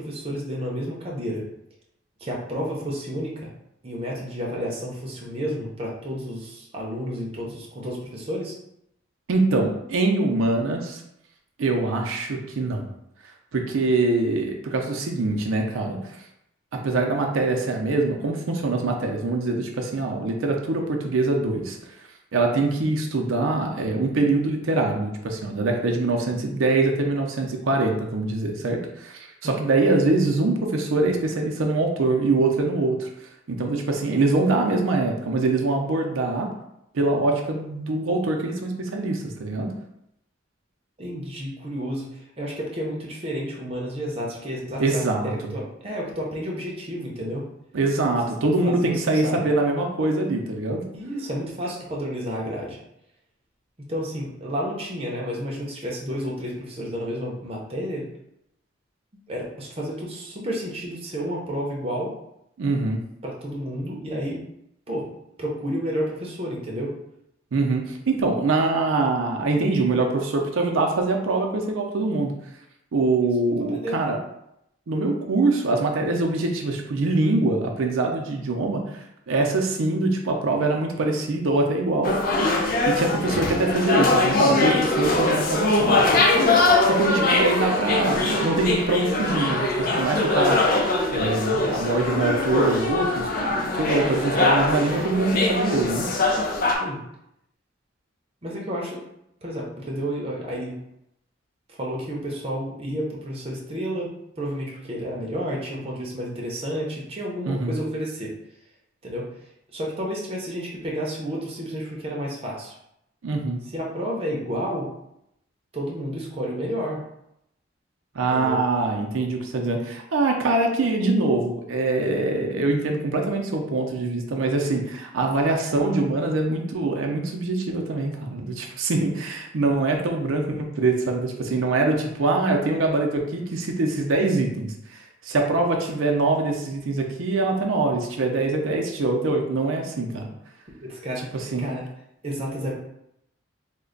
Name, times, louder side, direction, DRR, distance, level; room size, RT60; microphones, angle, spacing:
voice 1, 0.0-1.4 2.2-3.5 3.8-8.5 41.0-47.5 48.0-48.2 48.4-49.5 50.9-52.8 53.9-58.1 59.3-62.1 63.2-64.4 64.9-65.1 65.4-66.9 73.7-74.0 96.8-97.0 98.4-99.0 99.4-100.8 101.7-108.3 109.0-109.3 109.7-112.8 113.7-114.9 115.7-117.0 118.3-118.6 140.8-141.8 142.2-142.7, equal, 30° right, -2 dB, 0.6 m, -31 dB
voice 2, 9.3-11.0 11.6-12.8 13.5-16.0 16.7-21.8 22.3-33.1 33.5-36.5 36.9-39.7 44.8-45.5 47.7-50.8 62.6-63.0 67.5-72.3 72.9-74.2 74.9-82.2 82.9-90.6 91.1-96.1 107.4-107.8 113.2-113.6 118.1-140.3 141.3-141.6, right 2 dB, 85° right, 2 dB, 0.5 m, -24 dB
sound 1, 82.0-96.8, left 2 dB, 45° left, 0.5 m, -22 dB
3.2 x 2.1 x 3.8 m, 0.80 s
head